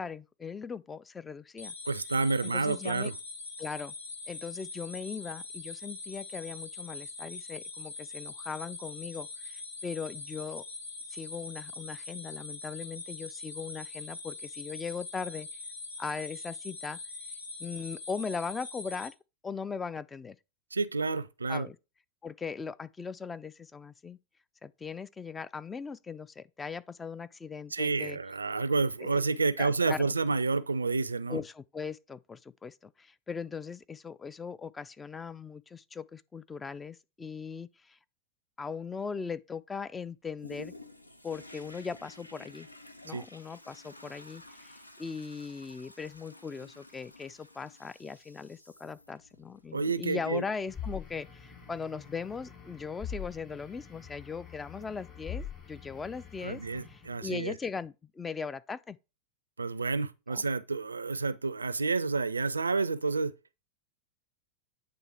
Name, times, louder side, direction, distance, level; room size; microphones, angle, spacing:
voice 1, 0.0-1.7 2.4-3.1 3.6-3.9 4.3-10.6 11.1-15.5 16.0-17.0 17.6-19.1 19.4-20.4 21.5-21.8 22.2-24.2 24.6-28.2 29.0-29.2 29.6-30.1 31.3-38.0 38.6-40.7 41.2-42.7 43.0-59.0 60.3-60.4, left 5 dB, 15° left, 0.3 m, -39 dB
sound 1, 1.6-19.1, left 3 dB, 70° left, 1.4 m, -42 dB
voice 2, 1.9-3.2 20.7-21.7 27.7-31.4 43.1-43.2 49.7-50.4 56.4-57.5 59.6-63.3, right 4 dB, 75° right, 0.4 m, -29 dB
Toilet flush, 40.4-52.8 53.4-53.5, left 1 dB, 85° left, 0.6 m, -53 dB
sound 2, 50.7-57.4, left 7 dB, 30° left, 2.4 m, -44 dB
8.8 x 3.4 x 4.6 m
figure-of-eight pair, 90°, 0 cm